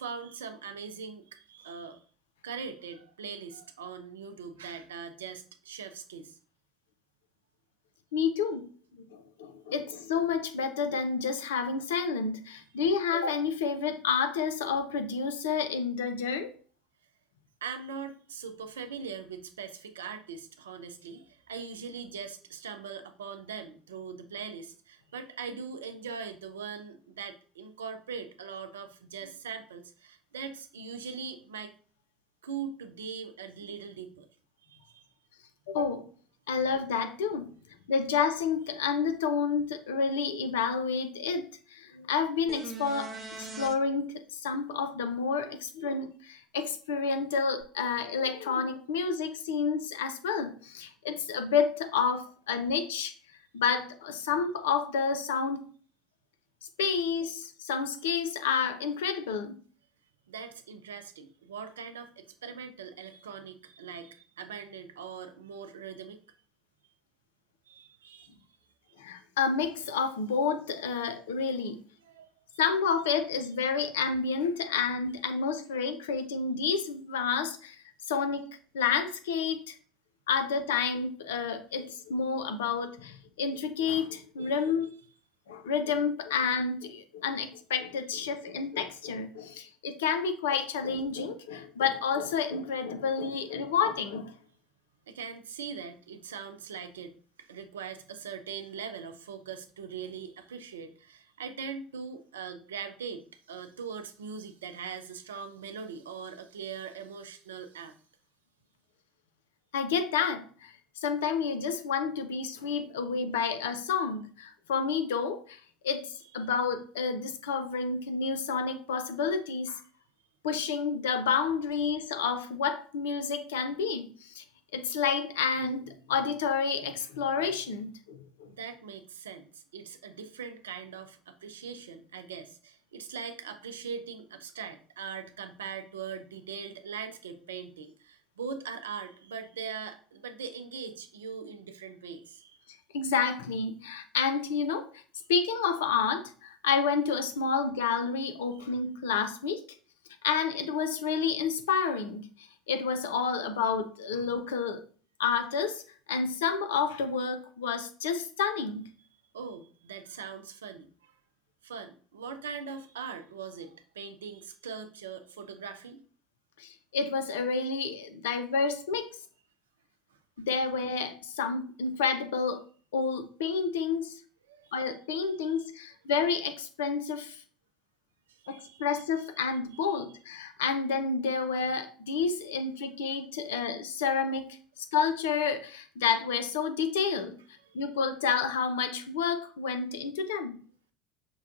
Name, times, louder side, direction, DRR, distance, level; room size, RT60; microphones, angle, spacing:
voice 1, 0.0-2.0 2.4-6.4 17.6-31.7 32.4-34.3 34.6-35.1 60.3-66.2 67.7-68.3 72.1-72.3 84.4-84.6 89.5-89.6 95.1-107.9 116.4-116.5 128.5-142.6 159.3-161.2 161.6-166.0 174.5-174.8 175.2-175.5 178.3-178.9 179.7-179.8 187.6-187.8, right 6 dB, 80° right, 8 dB, 0.4 m, -41 dB
voice 2, 8.1-8.7 9.1-16.5 35.7-36.0 36.5-37.5 37.9-53.1 53.5-55.7 56.8-59.6 69.0-71.8 72.6-77.8 78.1-78.5 78.7-79.7 80.3-84.9 85.5-94.3 109.7-119.8 120.4-124.4 124.7-128.5 142.9-145.0 145.3-149.6 150.2-154.8 155.2-155.8 156.1-158.9 166.6-169.1 170.4-172.6 172.9-174.2 174.7-177.4 178.5-187.4 187.7-190.6, left 6 dB, 75° left, 8 dB, 0.4 m, -30 dB
sound 1, 42.5-43.7 47.6-47.7, right 4 dB, 35° right, 0.7 m, -40 dB
5.3 x 2.2 x 2.4 m, 0.42 s
figure-of-eight pair, 65°, 0 cm